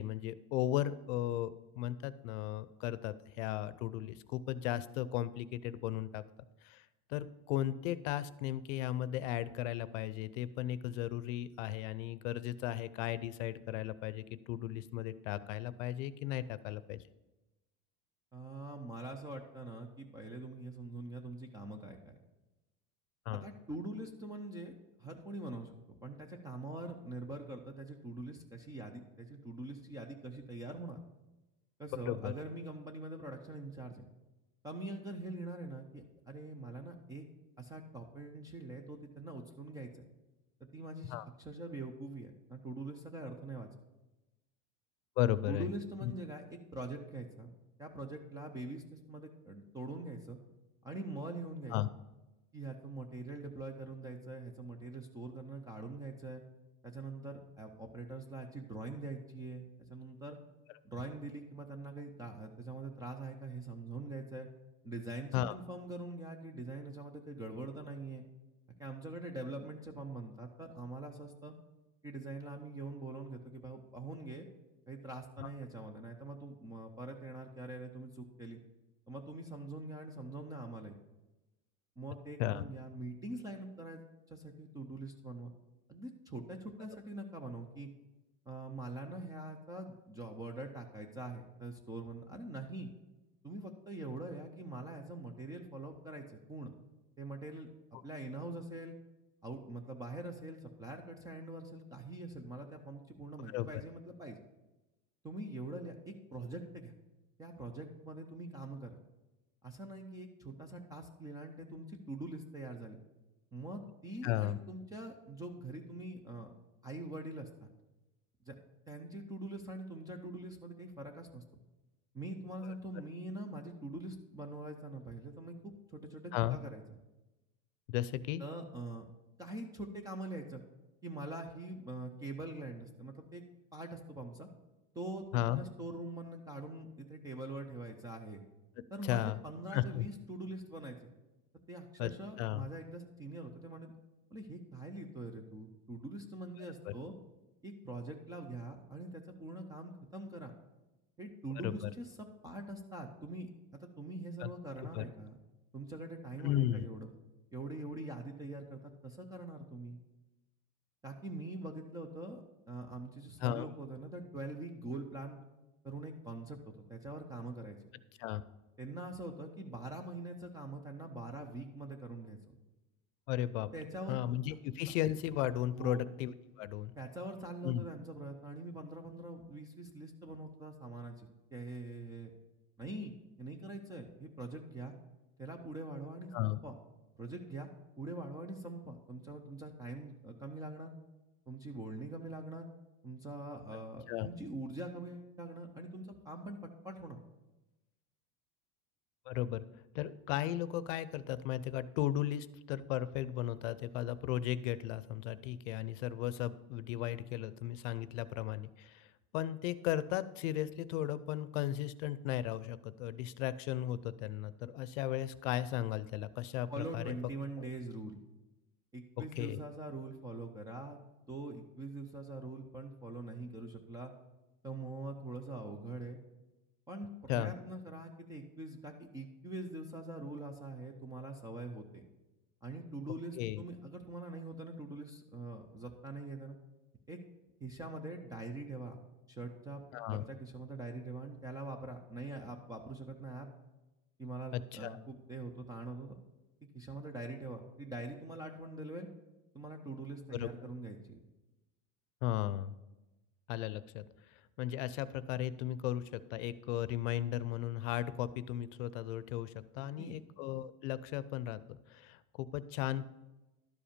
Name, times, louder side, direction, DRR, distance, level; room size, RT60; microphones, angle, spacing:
voice 1, 0.0-6.2 6.6-17.0 23.3-23.4 32.1-32.3 41.0-41.3 45.2-45.7 46.0-46.1 51.7-51.9 65.3-65.6 75.4-75.5 82.4-82.6 103.5-103.7 114.2-114.6 126.3-126.6 127.9-128.4 135.3-135.6 139.0-139.4 139.7-140.1 142.0-142.7 146.9-147.0 151.6-151.7 154.4-154.5 154.8-155.0 156.4-156.9 163.4-163.7 168.2-168.4 173.3-173.7 174.1-176.9 177.6-177.8 186.3-186.6 194.1-194.3 199.3-199.6 199.9-209.1 209.3-217.2 219.4-219.6 227.3-227.5 233.4-233.6 239.9-240.2 244.5-245.0 250.3-250.5 252.2-252.7 253.5-254.0 254.6-263.0, left 13 dB, 70° left, 17 dB, 0.6 m, -35 dB
voice 2, 18.3-22.2 23.3-25.7 26.0-31.0 31.8-34.0 34.6-37.2 37.6-39.9 40.7-43.7 45.5-47.5 47.8-50.4 50.8-51.7 52.5-56.4 56.8-60.4 60.8-64.5 64.8-68.2 68.8-71.5 72.0-74.5 74.9-78.6 79.1-81.0 82.0-84.0 84.3-85.5 85.9-87.9 88.5-92.9 93.4-96.7 97.2-98.9 99.4-104.4 105.2-106.9 107.4-108.9 109.6-113.0 113.5-116.5 116.8-117.7 118.5-118.6 118.9-121.4 122.1-126.8 128.4-129.1 129.4-130.6 131.0-133.4 133.7-134.5 135.0-138.4 138.9-141.0 141.7-143.9 144.3-147.1 147.6-150.5 151.2-152.2 152.4-153.5 153.7-155.4 155.7-157.1 157.5-160.0 161.0-165.4 165.8-166.6 166.9-167.8 168.8-172.5 173.7-174.2 175.7-176.0 177.0-182.3 182.8-184.9 185.4-186.8 187.2-187.7 188.0-190.9 191.5-192.7 193.0-197.2 216.7-218.2 218.9-221.0 221.3-224.1 224.6-226.2 226.9-232.0 232.6-236.6 237.1-237.2 237.6-239.0 239.3-239.8 240.1-243.5 244.2-246.2 246.7-249.1 249.5-251.2 259.8-260.2, right 2 dB, 10° right, 5 dB, 0.3 m, -44 dB
12.0 x 5.0 x 5.0 m, 1.0 s
supercardioid pair, 145°, 39 cm